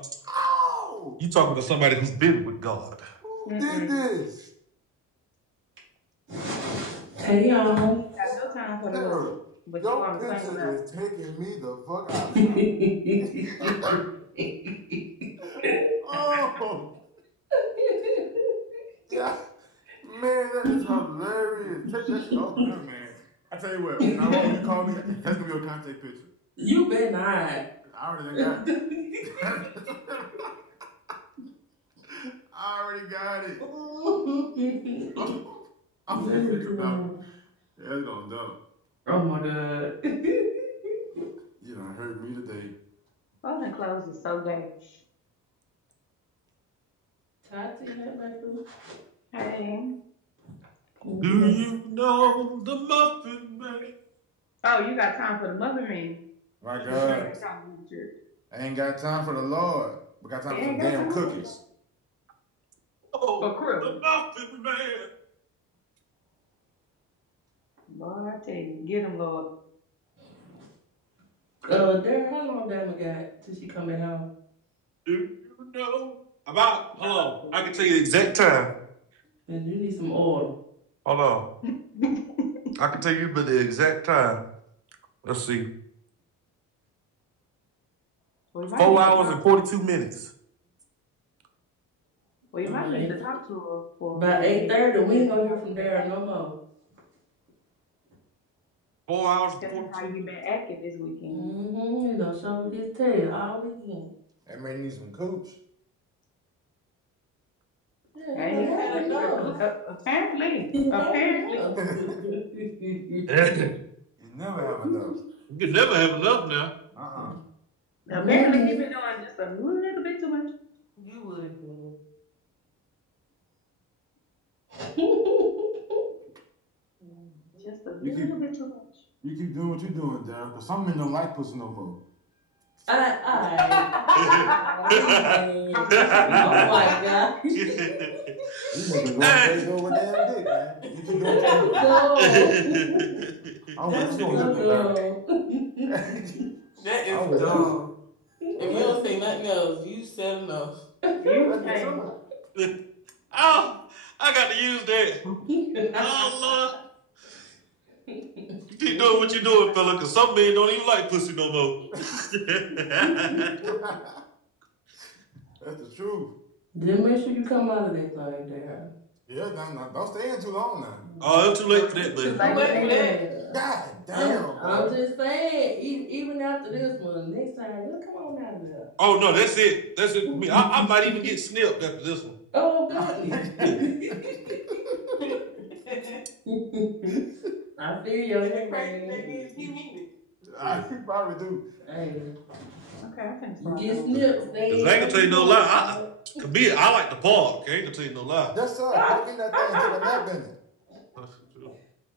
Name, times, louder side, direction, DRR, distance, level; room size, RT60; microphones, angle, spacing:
voice 1, 0.2-1.2 3.2-4.5 8.9-9.3 9.8-12.3 13.6-14.0 15.4-15.6 16.0-16.8 19.1-19.4 20.0-23.1 23.5-26.1 27.9-28.6 29.2-30.5 32.0-33.6 35.2-35.6 36.1-37.4 37.8-38.5 41.6-42.7 47.9-48.2 56.6-57.3 58.5-60.0 60.2-61.6 104.5-105.6 111.7-112.3 114.2-115.1 116.9-117.4 127.0-128.3 129.2-132.0 136.3-136.8 138.7-141.8 143.8-144.9 145.8-146.3 147.1-147.6 148.5-149.3 151.4-152.1 161.9-162.3 162.5-162.6 163.3-164.1 164.9-165.2 165.6-166.3 169.3-171.0 173.5-175.0 182.9-183.9 184.2-185.4 187.1-187.2 189.0-189.5 190.4-191.6 198.5-200.5, right 1 dB, 10° right, 2 dB, 0.6 m, -31 dB
voice 2, 1.2-3.1 51.2-53.9 56.7-56.8 57.1-57.2 63.2-63.4 63.8-65.1 75.1-75.3 75.6-76.1 76.5-78.7 81.1-81.4 82.8-84.4 85.2-85.7 88.8-90.1 99.1-100.1 113.3-113.7 115.5-116.7 134.2-134.4 134.9-135.4 135.9-136.9 137.6-139.7 142.2-144.0 152.6-152.7 153.3-155.2 156.0-156.7 157.3-157.4 158.7-163.5 171.2-172.3 179.0-182.3 183.6-183.7 190.6-190.8 194.1-194.2 194.7-196.0 196.4-198.5 201.2-201.3 201.6-201.7, right 7 dB, 50° right, 8 dB, 0.6 m, -22 dB
voice 3, 3.5-3.9 7.4-9.3 9.7-10.7 24.2-24.5 43.4-44.7 49.3-50.0 54.6-56.2 56.9-58.1 60.5-61.5 63.4-63.9 67.9-69.4 77.0-77.9 81.6-82.7 88.5-89.3 92.5-94.7 95.1-96.1 99.6-101.5 108.3-111.6 118.1-120.5 127.6-128.8 133.7-133.8 135.7-136.6 144.0-144.8 151.2-152.0 158.9-159.4 159.7-159.8 171.7-172.9 193.0-194.1, left 3 dB, 35° left, 3 dB, 0.7 m, -30 dB
voice 4, 6.3-7.9 8.2-8.4 12.1-13.7 15.2-15.3 15.6-16.2 17.5-18.8 19.1-19.2 19.9-20.0 20.6-21.0 22.6-22.7 24.0-24.5 26.6-27.6 28.3-28.8 29.1-29.4 33.7-35.1 36.1-37.2 39.1-41.2 47.5-48.9 49.4-49.5 51.0-51.6 70.2-70.3 71.6-74.2 79.5-80.5 92.6-93.1 94.1-96.5 101.3-104.1 108.2-109.5 110.7-111.7 111.9-113.5 114.6-114.9 117.2-117.3 118.1-118.7 124.7-126.0 132.9-133.8 134.2-135.8 136.4-139.0 139.9-140.6 141.1-143.2 143.9-146.4 147.5-147.6 148.4-149.1 151.0-152.0 155.5-156.0 157.3-157.4 163.0-163.7 166.7-168.9 171.2-171.4 172.4-173.6 174.1-178.9 180.2-180.6 182.5-184.8 185.2-185.3 186.5-187.2 187.8-189.2 189.6-189.7 191.9-193.0 193.6-196.0 196.3-196.7 198.9-199.1 199.5-200.2, equal, 35° right, -6 dB, 1.7 m, -26 dB
voice 5, 108.5-109.4 121.0-121.9 133.7-135.3 136.7-137.1 138.9-139.0 141.0-142.0 143.9-144.7 146.8-147.8 148.6-150.7 155.2-155.4 172.4-173.2 176.7-176.8 185.2-185.3 185.9-186.2 188.4-190.0, left 1 dB, 15° left, -2 dB, 1.0 m, -26 dB
3.8 x 3.1 x 3.4 m, 0.66 s
cardioid pair, 165°, 32 cm